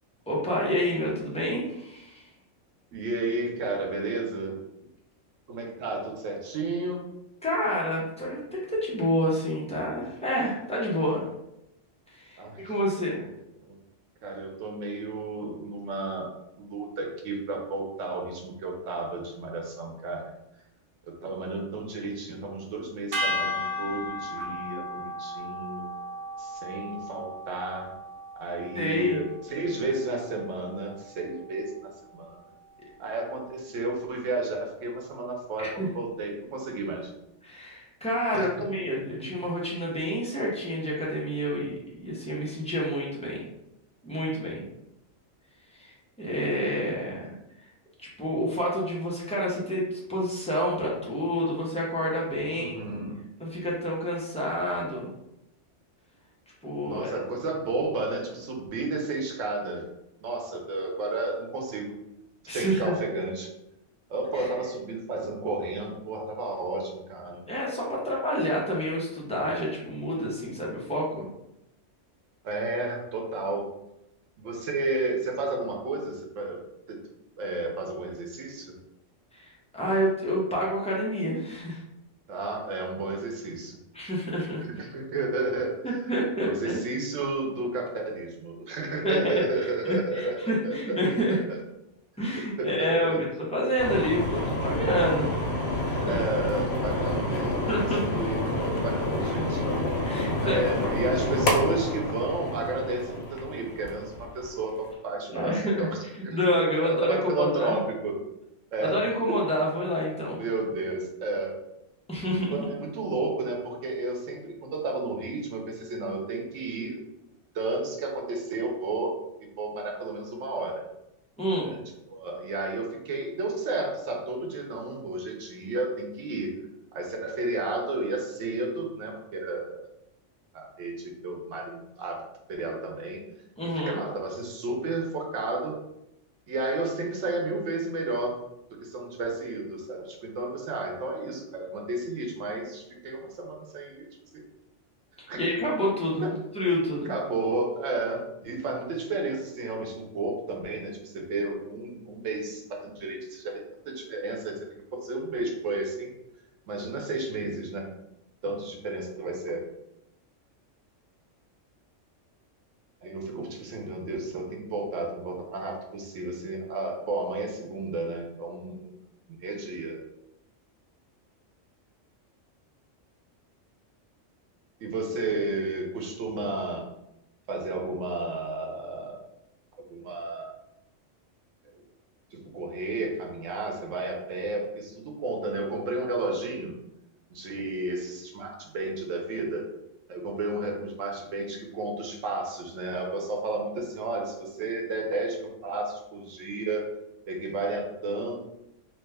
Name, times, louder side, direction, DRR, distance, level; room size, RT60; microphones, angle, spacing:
voice 1, 0.3-2.3 7.4-11.3 12.1-13.3 28.7-29.2 35.6-35.9 37.4-43.4 44.0-44.6 45.8-47.3 48.0-52.8 53.4-55.1 56.6-57.1 62.5-62.9 64.3-64.5 67.5-71.3 79.3-81.8 83.9-84.6 85.8-86.8 89.0-91.4 92.2-95.4 95.9-96.2 97.7-98.0 100.0-100.6 105.3-105.9 106.1-107.8 108.8-110.4 112.1-112.7 121.4-121.8 133.6-134.0 145.3-147.1, equal, 10° left, -5 dB, 0.4 m, -28 dB
voice 2, 2.9-4.6 5.5-7.0 12.4-12.7 13.6-13.7 14.2-16.3 16.6-20.2 21.1-25.9 26.4-27.9 28.4-32.4 33.0-37.1 38.3-38.5 39.2-39.3 52.4-53.2 56.8-59.9 60.2-61.9 62.5-63.5 64.1-67.4 72.4-73.7 74.4-76.6 76.9-77.0 77.4-78.7 82.3-83.8 84.6-91.0 91.5-91.6 92.3-93.2 96.1-99.6 100.4-106.0 106.2-106.4 106.8-108.2 108.7-108.9 109.3-109.4 110.4-111.6 112.5-117.0 117.5-119.2 119.6-120.8 121.7-121.8 122.1-126.5 126.9-129.8 130.5-132.2 132.5-133.2 133.6-135.8 136.5-138.4 138.7-144.1 144.3-144.4 145.3-145.5 146.2-146.3 147.1-154.6 154.9-156.1 156.7-158.0 158.4-159.6 163.0-168.9 169.4-170.0 174.8-176.8 177.5-179.2 179.9-180.5 182.3-186.7 187.3-189.7 190.1-196.8 197.3-198.4, right 2 dB, 90° right, 1 dB, 1.1 m, -32 dB
sound 1, 23.1-29.5, left 1 dB, 50° right, 0.7 m, -34 dB
sound 2, 93.8-104.9, left 1 dB, 65° left, 0.8 m, -29 dB
2.9 x 2.2 x 3.3 m, 0.84 s
omnidirectional pair, 1.3 m